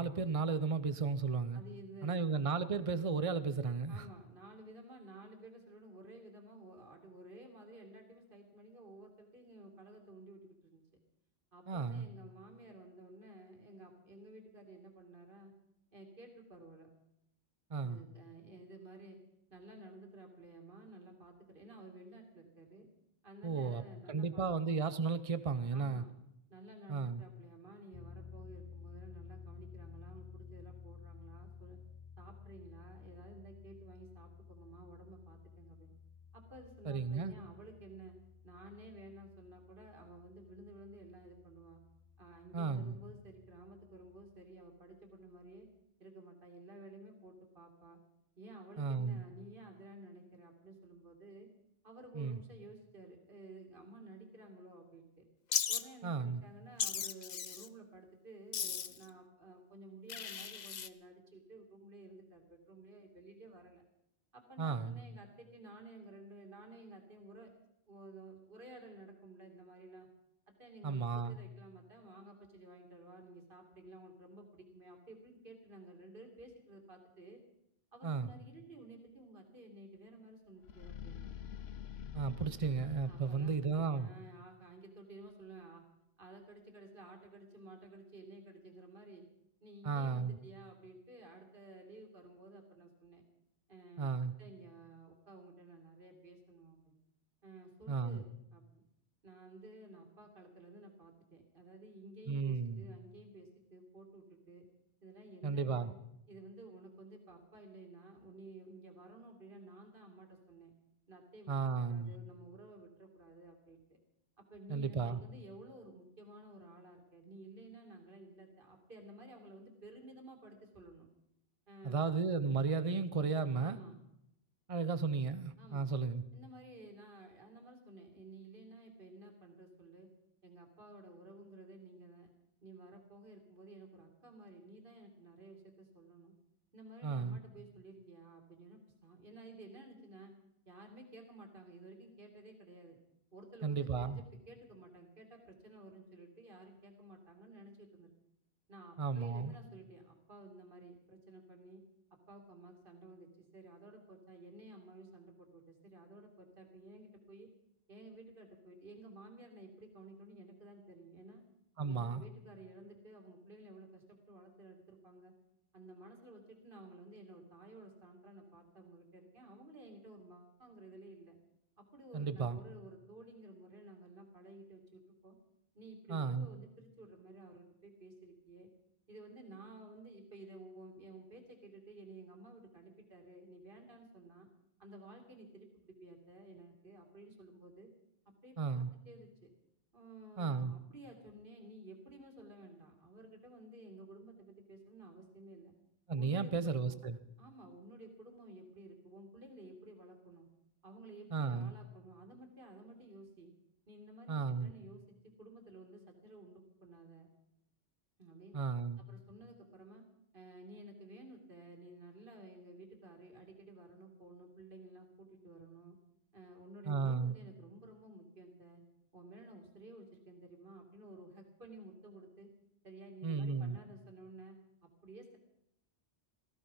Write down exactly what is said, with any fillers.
நாலு பேர் நாலு விதமா பேசுவாங்கன்னு சொல்லுவாங்க. அது இந்த ஆனா இவங்க நாலு பேர் பேசுறத ஒரே ஆளா பேசுறாங்க. ஆமா. நாலு விதமா நாலு பேர்ட்ட சொல்லணும். ஒரே விதமா ஒ அது ஒரே மாதிரி எல்லார்ட்டயுமே சைட் பண்ணிங்க ஒவ்வொருத்தர்ட்டயும் கலகத்த உண்டி விட்டுக்கிட்டு இருந்துச்சு. ஆ. அப்புறம் தான் எங்க மாமியார் வந்தோனே, எங்க அப் எங்க வீட்டுக்காரர் என்ன பண்ணாரா, அ கேட்டுருப்பாரு போல. ஆ. அது அ இது மாரி நல்லா நடந்துக்கிறாப்புலயாம்மா, நல்லா பார்த்துக்கிறேன் ஏன்னா அவர் வெளிநாட்டுல இருக்காரு. ஓ! அதனால அப்ப நல்லா கண்டிப்பா பார்த்து வந்து யார் சொன்னாலும் கேட்பாங்க. ஏன்னா ஆமா. நல்லா ஆ. நடந்துக்கிறாப்புலயாம்மா, நீங்க வரப்போக இருக்கும்போதெல்லாம் நல்லா கவனிக்கிறாங்களா? உங்களுக்கு புடிச்சதெல்லாம் போடுறாங்களா? சொ சாப்பிட்றீங்களா? ஏதாவது இருந்தா கேட்டு வாங்கி சாப்பிட்டுக்கோங்கம்மா, உடம்ப பார்த்துக்கங்க அப்படின்னு. அப்ப அது சொன்னாப்புல, சரிங்க. ஏன் அவளுக்கு என்ன? நானே வேணான்னு சொன்னா கூட அவ வந்து விழுந்து விழுந்து எல்லாம் இது பண்ணுவா. அ இங்க ஆ. வரும்போது சரி, கிராமத்துக்கு வரும்போது சரி, அவ படிச்ச பொண்ணு மாரியே இருக்க மாட்டா. எல்லா வேலையுமே போட்டு பார்ப்பா. ஏன் அவளுக்கு என்ன? ஆ. நீ ஏன் அதெல்லாம் நினைக்கிற? அப்படின்னு சொல்லும்போது, அவருக்கு ஒரு ம். நிமிஷம் யோசிச்சாரு. அ அம்மா நடிக்கிறாங்களோ அப்படின்ட்டு. உடனே என்ன ஆ. பண்ணிட்டாங்கன்னா, அவரு ரூம்ல படுத்துட்டு நான் அ கொஞ்சம் முடியாத மாரி கொஞ்சம் நடிச்சுக்கிட்டு ரூம்லயே இருந்துட்டாரு. பெட்ரூம்லயே வெளியிலயே வரல. அப்ப நான் ஆ. சொன்னேன் எங்க அத்தைட்டயும் நானும் எங்க ரெண்டு நானும் எங்க அத்தையும் உர ஒ உரையாடல் நடக்கும்ல இந்த மாரிலாம். "அத்தை நீங்க ஒரு ஆமா. பூச்செடி வைக்கலாமா அத்தை? மாங்கா பச்சடி வாங்கிட்டு வரவா? நீங்க சாப்பிடுறீங்களா? உங்களுக்கு ரொம்ப பிடிக்குமே!" அப்படி இப்படின்னு கேட்டு நாங்க ரெண்டு பேரும் பேசிக்கிறத பார்த்துட்டு, அவர் ஆ. சொன்னாரு, "இருடி உன்னைய பத்தி உங்க அத்தை நைட்டு வேற மாரி சொன்னுச்சு" அப்படின்னு. ஆ புடிச்சுட்டீங்க. அப்ப வந்து அப்பதான் சொன்னேன். இதுதான் அ ஆகா அங்கே தொட்டிருமா சொல்லுவேன். அ அத கடிச்சு கடைசியில ஆட்ட கடிச்சு, மாட்ட கடிச்சு, என்னைய கடிச்சுங்கிற மாரி, "நீ இங்கேயும் ஆ. வந்துட்டியா?" அப்படின்ட்டு அடுத்த லீவுக்கு வரும்போது அப்ப நான் சொன்னேன். "அ ஆ. அத்தை இங்க உட்கா உன்கிட்ட நான் நெறைய பேசணும்" அப்படின்னு. "அ சொல்லு" ஆ. அப்படின்னு. நான் வந்து நான் அப்பா காலத்துலேருந்து நான் பார்த்துட்டேன். அதாவது இங்கேயும் பேசிட்டு, ம். அங்கேயும் பேசிட்டு, போட்டு விட்டுட்டு, இதெல்லாம் கண்டிப்பா. என்னம்மா? இது வந்து உனக்கு வந்து இப்ப அப்பா இல்லைன்னா, உன்னைய இங்க வரணும் அப்படின்னா நான் தான் அம்மாட்ட சொன்னேன். இந்த அத்தைய விட்டுறக்கூடாது, ஆ. நம்ம உறவ விட்டுறக்கூடாது அப்படின்ட்டு. அப்ப நீ கண்டிப்பா. எங்களுக்கு வந்து எவ்வளோ ஒரு முக்கியமான ஒரு ஆளா இருக்க. நீ இல்லைன்னா நாங்கலாம் இல்ல அத்த. அப்படி அந்த மாரி அவங்கள வந்து பெருமிதமா படுத்தி சொல்லணும். அ அதாவது அந்த மரியாதையும் குறையாம, ஆமா. அழகா சொன்னீங்க. ஆ ஆமா. சொல்லுங்க. இந்த மாரி நான் அந்த மாரி சொன்னேன். "நீ இல்லைன்னா இப்ப என்ன பண்ற சொல்லு? எங்க அப்பாவோட உறவுங்கிறதே நீங்க தான். நீ வரப்போக இருக்கும்போது எனக்கு ஒரு அக்கா மாரி. நீ தான் எனக்கு நெறைய விஷயத்த சொல்லணும். இந்த மாரி ஆ. நீ அம்மாட்ட போய் சொல்லியிருக்கியா?" அப்படின்னு சொன்னா, சா ஏன்னா இது என்ன நினைச்சுன்னா, யாருமே கேட்க மாட்டாங்க. இதுவரைக்கும் கேட்டதே கிடையாது. ஒருத்தல ஒருத்தர் கண்டிப்பா. தெரிஞ்சு இப்ப கேட்டுக்க மாட்டாங்க. கேட்டா பிரச்சனை வரும்னு சொல்லிட்டு யாரும் கேட்க மாட்டாங்கன்னு நெனச்சுக்கிட்டு இருந்திருக்கேன். நான் ஆமா. அப்பயிலேருந்து நான் சொல்லிட்டேன். அப்பா இந்த மாரி பிரச்சனை பண்ணி அப்பாவுக்கும் அம்மாவுக்கும் சண்டை வந்துருச்சு. சரி அதோட போச்சா, என்னையும் அம்மாவையும் சண்டை போட்டு விட்டேன். சரி அதோட போச்சா, இப்ப என்கிட்ட போய் எங்க வீட்டுக்கார்ட்ட போயிட்டு எங்க மாமியார நான் எப்படி கவனிக்கணும்னு எனக்கு தான் தெரியும். ஏன்னா, அவங்க ஆமா. எங்க வீட்டுக்காரர இழந்துட்டு, அவங்க பிள்ளைங்கள எவ்வளோ கஷ்டப்பட்டு வளர்த்து எடுத்திருப்பாங்க. அந்த மனசுல வச்சுட்டு நான் அவங்கள வந்து என்ன ஒரு தாயோட ஸ்தானத்துல நான் பார்த்து அவங்க கிட்ட இருக்கேன். அவங்களும் என்கிட்ட ஒரு மகங்கிற இதுலயே இல்ல. அப்படி ஒரு கண்டிப்பா. நான் ஒரு ஒரு தோழிங்கிற முறையில நாங்கலாம் பழகிட்டு வச்சுக்கிட்டு இருக்கோம். நீ இப்படி ஆ. உறவ வந்து பிரிச்சு விடுற மாரி அவர்கிட்ட போய் பேசியிருக்கியே! இது வந்து நான் வந்து இப்ப இத உன் உன் பேச்ச கேட்டுட்டு என்னைய எங்க அம்மா வீட்டுக்கு அனுப்பிட்டாரு. நீ வேண்டான்னு சொன்னா, அந்த வாழ்க்கைய நீ திருப்பி பிடிப்பியா அத்த எனக்கு? அப்படின்னு சொல்லும்போது, அப்படியே ஆ. பார்த்துட்டே இருந்துச்சு. அ ஆ. அப்படியா சொன்னேன்? நீ எப்படியுமே சொல்ல வேண்டாம். அவர்கிட்ட வந்து எங்க குடும்பத்த பத்தி பேசணும்னு அவசியமே இல்ல. நீ உன்னுடைய ஏன் பேசுற குடும்பம் ஃபர்ஸ்ட்டு? ஆமா. உன்னுடைய குடும்பம் எப்படி இருக்கு? உன் பிள்ளைங்கள எப்படி வளர்க்கணும்? அவங்கள எப்படி ஆ. ஆளாக்கணும்? அத மட்டும் அத மட்டும் யோசி. நீ இந்த மாரி ஆ. விஷயத்துல நீ யோசிச்சு குடும்பத்துல வந்து சச்சரவு உண்டு பண்ணாத. அப்படின்னு ஆ. அப்புறம் சொன்னதுக்கு அப்புறமா, "அ நீ எனக்கு வேணும் அத்த. நீ நல்லா எங்க வீட்டுக்கு அரி அடிக்கடி வரணும், போணும். பிள்ளைங்கலாம் கூட்டிட்டு வரணும். அ உன்னுடைய உறவு ஆ. வந்து எனக்கு ரொம்ப ரொம்ப முக்கியம் அத்த. உன் மேல நான் உசுரையே வச்சிருக்கேன் தெரியுமா?" அப்படின்னு ஒரு ஹக் பண்ணி முத்தம் குடுத்து, "சரியா நீ ம், இந்த மாரி ம். பண்ணாத" சொன்னோனே, அப்படியே ச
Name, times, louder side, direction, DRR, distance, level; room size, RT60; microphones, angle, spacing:
voice 1, 0.0-1.6 2.0-4.0 11.7-12.1 17.7-18.0 23.4-23.8 24.1-26.0 26.9-27.2 36.8-37.3 42.5-43.0 48.8-49.2 52.1-52.4 56.0-56.4 64.6-65.0 70.8-71.4 78.0-78.3 82.1-84.1 89.8-90.4 94.0-94.3 97.9-98.2 102.3-102.8 105.4-105.9 111.5-112.1 114.7-115.2 121.8-123.8 124.7-126.2 137.0-137.4 143.6-144.2 149.0-149.5 161.8-162.2 172.1-172.6 176.1-176.5 188.6-188.9 190.4-190.7 196.1-197.2 201.3-201.7 204.3-204.7 208.5-209.0 216.8-217.4 223.2-223.8, right 5 dB, 35° right, 13 dB, 0.8 m, -34 dB
voice 2, 1.5-2.3 3.9-10.8 11.5-15.5 15.9-16.9 17.8-19.2 19.5-22.9 23.2-24.5 25.7-26.1 26.5-31.8 32.2-35.9 36.3-38.2 38.4-41.8 42.2-45.7 46.0-48.0 48.4-51.5 51.8-55.3 55.7-63.8 64.3-67.5 67.9-70.1 70.6-77.4 77.9-81.3 83.1-85.8 86.2-89.3 89.6-93.2 93.7-96.9 97.4-98.8 99.2-104.7 105.0-106.0 106.3-110.7 111.1-114.0 114.4-121.1 121.7-122.2 123.6-124.0 125.6-125.9 126.3-130.1 130.4-132.3 132.6-136.3 136.7-140.3 140.7-143.0 143.3-148.1 148.7-151.8 152.3-157.5 157.9-161.4 161.8-165.3 165.7-171.4 171.8-175.4 175.7-178.7 179.1-184.5 184.8-187.9 188.4-189.5 189.9-195.7 196.2-197.0 197.4-200.5 200.8-203.5 203.9-207.3 208.2-208.6 209.1-210.1 210.3-216.0 216.3-218.8 219.1-222.5 222.8-225.4, right 2 dB, 50° right, 3 dB, 2.7 m, -54 dB
sound 1, 27.9-44.3, left 6 dB, 30° left, 1.1 m, -55 dB
Wild animals, 55.5-55.8 56.8-57.7 58.5-59.0 60.1-60.9, left 7 dB, 45° left, 0.7 m, -36 dB
sound 2, 80.6-83.9, left 8 dB, 70° left, 1.0 m, -47 dB
18.0 x 14.5 x 5.5 m, 0.78 s
omnidirectional pair, 1.1 m